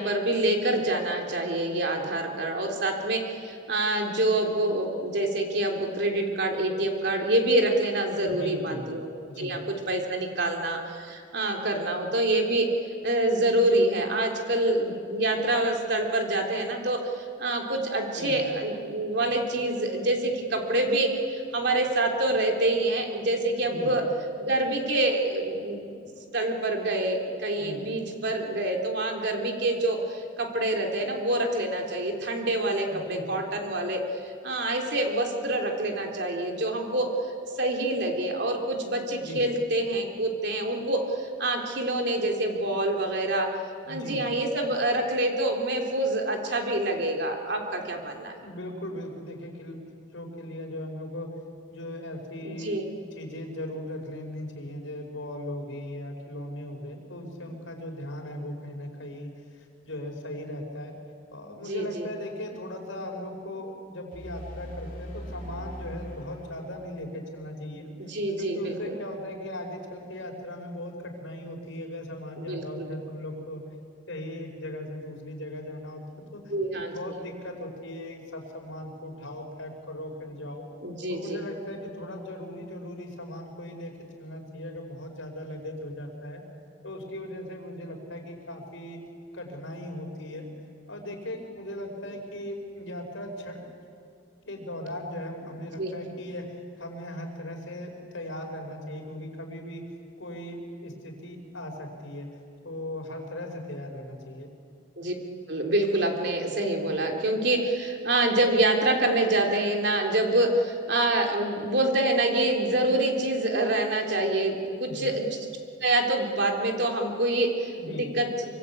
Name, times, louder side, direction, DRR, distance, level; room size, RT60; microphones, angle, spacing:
voice 1, 0.0-12.7 13.0-24.0 24.4-25.8 26.2-34.0 34.4-37.1 37.6-43.5 43.9-48.3 52.4-52.8 61.6-62.1 68.0-68.9 72.4-72.9 76.5-77.0 80.8-81.4 95.8-95.9 105.0-105.1 105.5-115.2 115.8-118.4, right 1 dB, 55° right, 1 dB, 3.5 m, -26 dB
voice 2, 8.2-8.9 9.3-9.6 18.2-18.4 23.7-23.9 27.5-27.8 32.9-33.4 39.2-39.4 43.8-44.2 47.8-47.9 48.4-51.3 51.7-52.8 53.1-60.9 61.3-67.9 68.4-73.6 74.1-76.5 76.8-80.6 81.1-86.4 86.8-89.0 89.3-90.5 90.9-93.7 94.5-99.8 100.2-102.3 102.6-104.5 114.8-115.1 117.7-118.1, left 1 dB, 75° left, 2 dB, 5.3 m, -38 dB
sound 1, 64.1-67.2, equal, 45° left, 3.8 m, -41 dB
25.5 x 25.0 x 8.7 m, 2.3 s
head